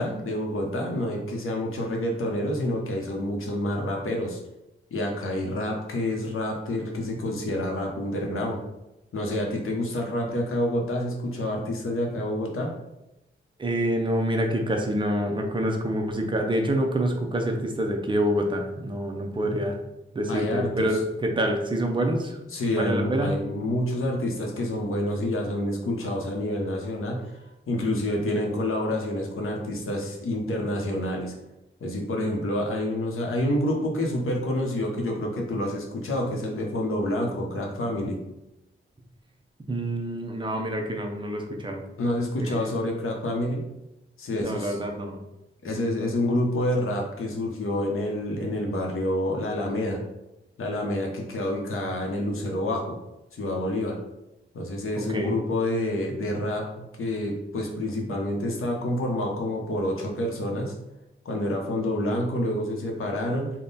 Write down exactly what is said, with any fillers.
de Bogotá, no hay que sea muchos reggaetoneros, sino que ahí son muchos más raperos. Y acá hay rap que es rap del que se considera rap underground. No sé, ¿a ti te gusta el rap de acá de Bogotá? ¿Has escuchado artistas de acá de Bogotá? Eh, no, mira que casi no, no conozco música. De hecho, no conozco casi artistas de aquí de Bogotá. No, no podría Hay decirte. Pero, hartos. ¿qué tal? ¿Sí son buenos? Sí, ¿Vale hay, la hay pena? muchos artistas que son buenos y ya son escuchados a nivel nacional, inclusive tienen colaboraciones con artistas internacionales. Es decir, por ejemplo, hay, unos, hay un grupo que es súper conocido que yo creo que tú lo has escuchado, que es el de Fondo Blanco, Crack Family. Mm, no, mira que no, no lo he escuchado. ¿No has escuchado Eh, sobre Crack Family? Sí, eso no, la es, verdad no. ese es, es un grupo de rap que surgió en el, en el barrio La Alameda, La Alameda que queda ubicada en el Lucero Bajo, Ciudad Bolívar. Entonces es Ok. un grupo de, de rap que pues principalmente estaba conformado como por ocho personas cuando era Fondo Blanco, luego se separaron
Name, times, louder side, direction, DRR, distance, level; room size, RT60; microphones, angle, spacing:
voice 1, 0.0-4.4 4.9-8.6 9.1-12.7 20.3-20.9 22.5-27.4 27.7-31.3 31.8-38.2 42.0-43.6 44.2-44.8 45.6-50.0 50.6-53.0 53.3-54.0 54.5-60.7 61.2-63.5, left 1 dB, 80° left, 1 dB, 0.8 m, -28 dB
voice 2, 13.6-19.8 20.1-22.4 22.7-23.4 39.7-41.8 42.4-42.7 44.4-45.2 55.1-55.4, right 1 dB, 25° right, 2 dB, 0.5 m, -26 dB
3.7 x 2.2 x 4.0 m, 0.93 s
wide cardioid pair, 155°, 21 cm